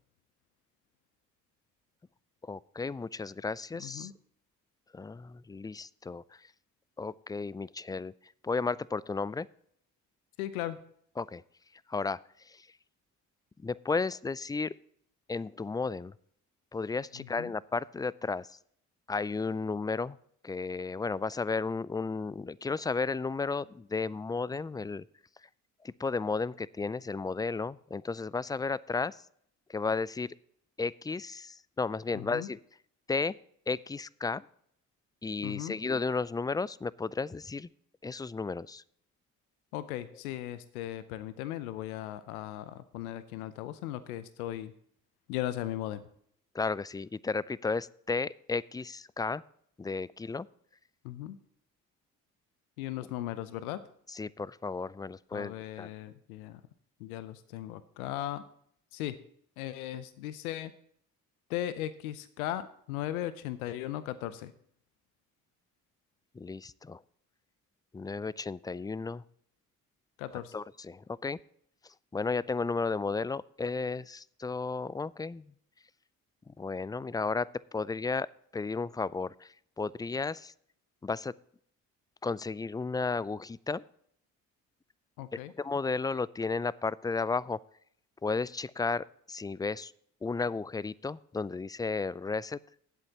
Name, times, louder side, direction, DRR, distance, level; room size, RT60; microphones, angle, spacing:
voice 1, 2.4-4.1 4.9-6.2 7.0-8.1 8.4-9.5 11.2-11.4 11.9-12.2 12.5-12.7 13.6-14.7 15.3-16.1 16.7-18.6 19.1-20.2 20.4-25.0 25.8-29.2 29.7-30.3 30.8-32.6 33.1-33.4 33.7-34.5 35.2-37.7 38.0-38.8 46.5-49.4 49.8-50.5 54.1-55.9 66.3-67.0 67.9-69.2 70.5-71.4 72.1-75.5 76.5-80.5 81.0-81.3 82.2-83.8 85.3-87.6 88.2-89.9 90.2-92.6, left 4 dB, 10° left, 22 dB, 0.3 m, -33 dB
voice 2, 3.7-4.1 10.4-10.8 17.2-17.5 32.1-32.5 35.4-35.8 39.7-44.7 45.3-46.1 51.0-51.4 52.8-53.8 55.3-56.6 57.0-58.4 58.9-59.2 59.6-60.7 61.5-64.5 70.2-70.5 85.2-85.5, left 13 dB, 85° left, 14 dB, 0.7 m, -37 dB
19.0 x 8.1 x 2.9 m, 0.66 s
hypercardioid pair, 45°, 42 cm